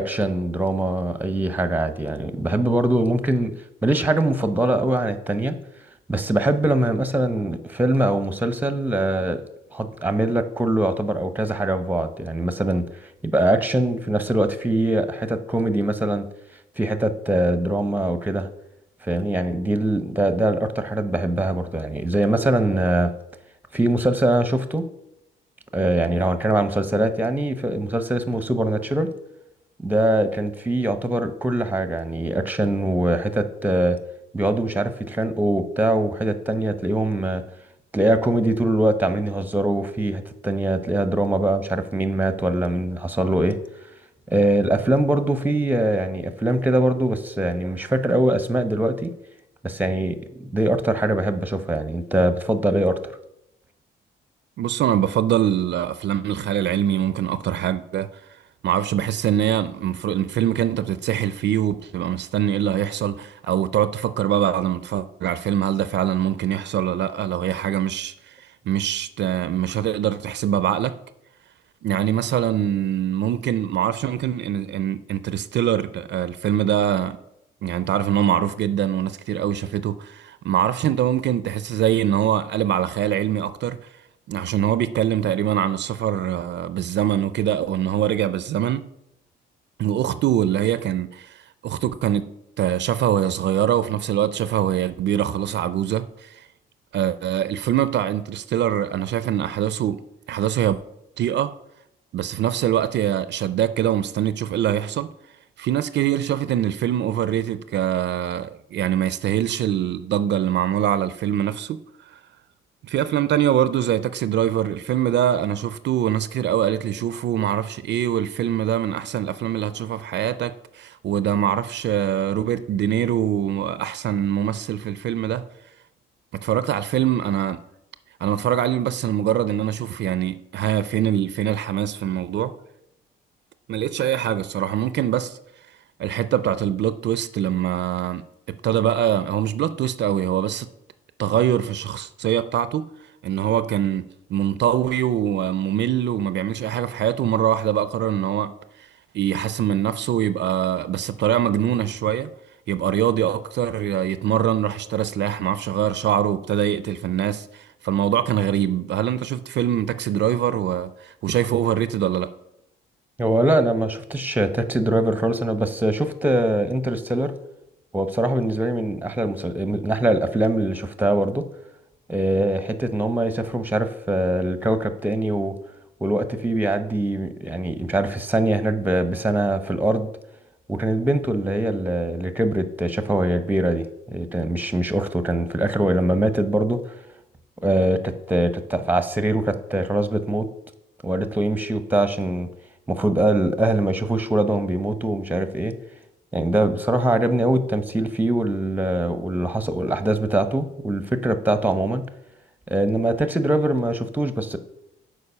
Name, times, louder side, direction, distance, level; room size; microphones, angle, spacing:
voice 1, 0.0-3.5 3.8-5.6 6.1-9.4 9.7-12.8 13.2-16.3 16.8-18.5 19.0-23.1 23.7-24.8 25.7-29.1 29.8-34.0 34.3-37.4 37.9-43.5 44.3-49.1 49.6-50.2 50.4-53.0 163.2-167.3 167.9-171.4 172.1-175.5 176.0-180.1 180.7-186.8 187.6-190.5 191.0-192.5 192.9-195.7 196.3-202.0 202.7-204.6, right 1 dB, 10° right, 0.7 m, -22 dB
voice 2, 54.6-58.1 58.6-70.9 71.8-77.2 77.6-83.8 84.3-88.9 89.8-96.5 96.9-100.0 100.3-100.8 101.2-101.5 102.1-105.1 105.6-111.8 112.8-125.4 126.4-127.6 128.2-132.5 133.7-135.4 136.0-140.7 141.2-142.9 143.2-148.9 149.1-152.3 152.7-162.3, right 11 dB, 60° right, 0.4 m, -23 dB
6.7 x 4.6 x 5.6 m
cardioid pair, 90°, 20 cm